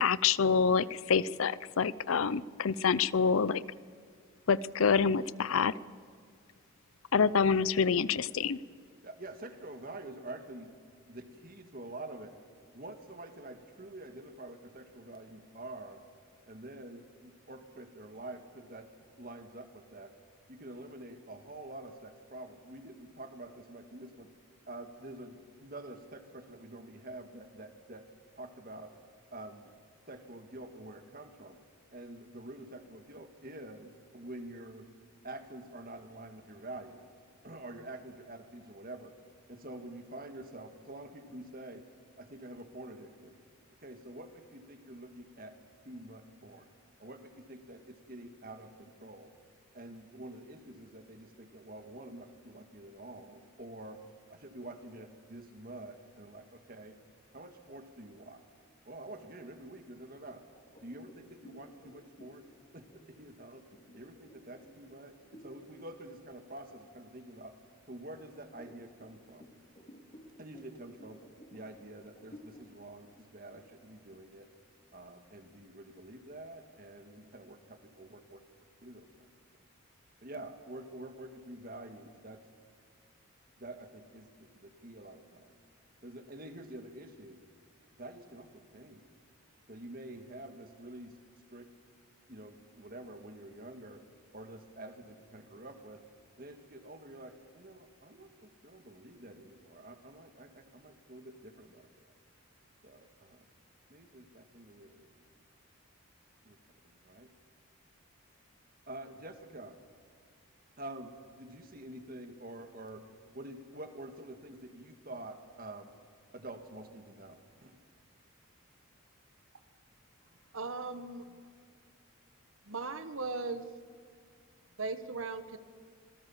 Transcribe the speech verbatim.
actual like safe sex, like um, consensual, like what's good and what's bad. I thought that one was really interesting. Yeah, yeah, sexual values are actually the key to a lot of it. Once somebody can I truly identify what their sexual values are, and then orchestrate their life because that lines up with that, you can eliminate a whole lot of sex problems. We didn't talk about this much in this one. Uh, there's a, another sex question that we normally have that that, that talked about um, sexual guilt and where it comes from. And the root of sexual guilt is when your actions are not in line with your values, or your actions, your attitudes, or whatever. And so when you find yourself, there's a lot of people who say, I think I have a porn addiction. Okay, so what makes you think you're looking at too much porn? Or what makes you think that it's getting out of control? And one of the issues is that they just think that, well, one, I'm not supposed to be watching it at all, or I shouldn't be watching it this much. And I'm like, okay, how much sports do you watch? Well, I watch a game every week. Da, da, da, da. Do you ever think that you watch too much sports? you know, do you ever think that that's too much? And so we go through this kind of process of kind of thinking about, so where does that idea come from? And usually it comes from the idea that there's this is wrong, this is bad, I shouldn't be doing it. Um, and do you really believe that? And we kind of work how people work work through those things. But yeah, work, work, working through values. That's that I think is the, the key a lot of times. And then here's the other issue: values can also change. So you may have this really strict, you know, whatever when you're younger, or this attitude that you kind of grew up with. Then as you get older, you're like, you know, I'm not so sure I believe that anymore. I, I might, I, I might feel a bit different about it. So uh, maybe there's that thing we're right. Uh, Jessica, um, did you see anything, or, or what did what were some of the things that you thought um, adults most need to know? Um, mine was based around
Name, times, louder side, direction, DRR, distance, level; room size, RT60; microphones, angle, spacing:
voice 1, 0.0-3.6 4.5-5.7 7.1-8.6, left 6 dB, 70° left, 19 dB, 0.5 m, -27 dB
voice 2, 9.0-10.7 11.1-12.3 12.7-16.0 16.5-18.9 19.2-20.1 20.5-24.3 24.7-28.0 28.3-28.9 29.3-29.7 30.1-31.6 31.9-34.8 35.2-37.1 37.4-39.1 39.5-41.8 42.2-43.3 43.8-45.5 45.8-46.7 47.0-49.3 49.7-54.0 54.3-57.0 57.3-58.4 58.8-60.4 60.8-62.4 62.7-63.6 63.9-65.1 65.4-67.5 67.9-69.5 70.4-71.2 71.5-74.5 74.9-78.4 78.8-79.3 80.2-82.4 83.6-85.5 86.0-87.4 88.0-88.5 88.7-89.0 89.7-91.1 91.5-91.7 92.3-94.0 94.3-96.0 96.4-101.9 102.8-103.4 103.9-105.2 106.4-106.6 106.8-107.3 108.9-109.8 110.8-111.1 111.4-113.0 113.3-115.9 116.3-117.8, right 1 dB, 40° right, 7 dB, 1.8 m, -47 dB
sound 1, 60.6-65.7 66.1-66.4 66.8-67.6 68.2-74.9, equal, 35° left, 4.5 m, -56 dB
voice 3, 120.5-121.4 122.7-123.7 124.8-125.6, right 3 dB, 70° right, 10 dB, 1.3 m, -38 dB
26.0 x 18.5 x 7.2 m, 2.1 s
head